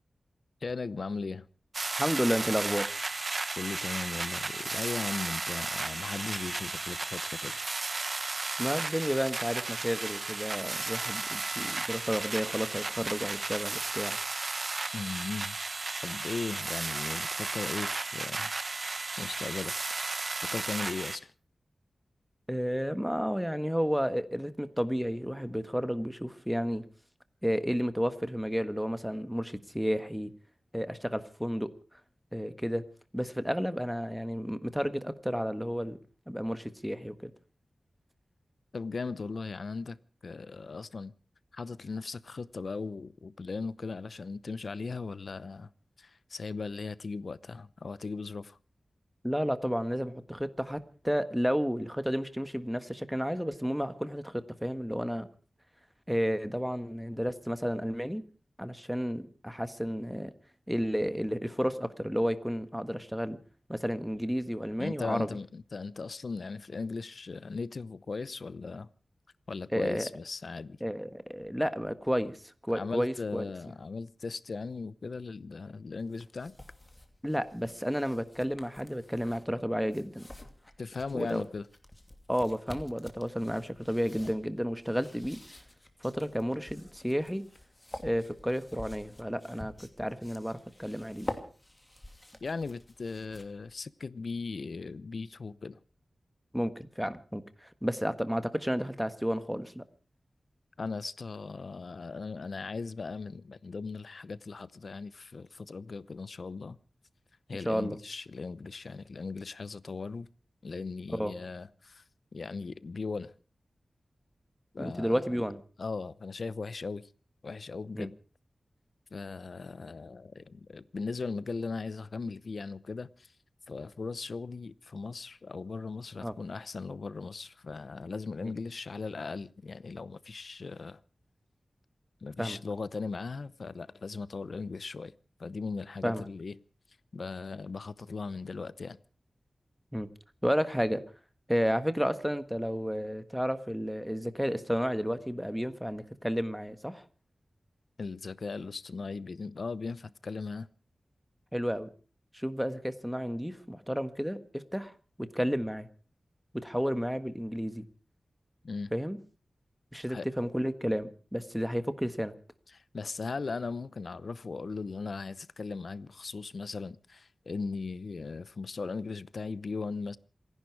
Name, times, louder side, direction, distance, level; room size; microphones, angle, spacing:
voice 1, 0.6-1.5 3.6-7.6 14.9-15.6 16.0-18.5 19.2-19.8 20.4-21.3 38.7-40.0 40.2-41.1 41.5-45.7 46.0-48.6 64.8-68.9 69.5-70.8 72.7-76.5 80.8-81.7 92.4-95.8 100.8-106.8 107.5-110.3 110.6-112.0 112.3-113.3 114.7-115.5 115.8-117.1 117.4-118.2 119.1-123.3 123.7-131.0 132.2-135.1 135.4-136.6 137.1-139.0 148.0-150.7 158.6-158.9 160.1-160.3 162.7-170.2, left 4 dB, 70° left, 0.7 m, -38 dB
sound 1, 1.7-21.2, right 3 dB, 55° right, 1.3 m, -34 dB
voice 2, 2.0-2.9 8.6-14.2 22.5-26.8 27.4-30.3 30.7-31.7 32.3-32.8 33.1-36.0 36.3-37.3 49.2-55.3 56.1-58.2 58.6-60.3 60.7-63.4 63.7-65.3 69.7-70.1 70.8-73.5 77.2-80.3 81.1-81.4 82.3-85.4 86.0-87.4 88.0-91.3 96.5-99.8 107.6-108.0 111.1-111.3 114.8-115.6 118.0-118.1 126.2-126.3 128.4-128.5 132.4-132.6 136.0-136.2 139.9-140.1 140.4-141.0 141.5-147.0 151.5-151.9 152.3-154.9 155.2-155.9 156.5-157.8 158.9-159.2 159.9-162.3, equal, ahead, 1.5 m, -32 dB
sound 2, 76.0-93.7, left 1 dB, 20° left, 2.6 m, -48 dB
27.5 x 11.0 x 4.7 m
wide cardioid pair, 65°, 0 cm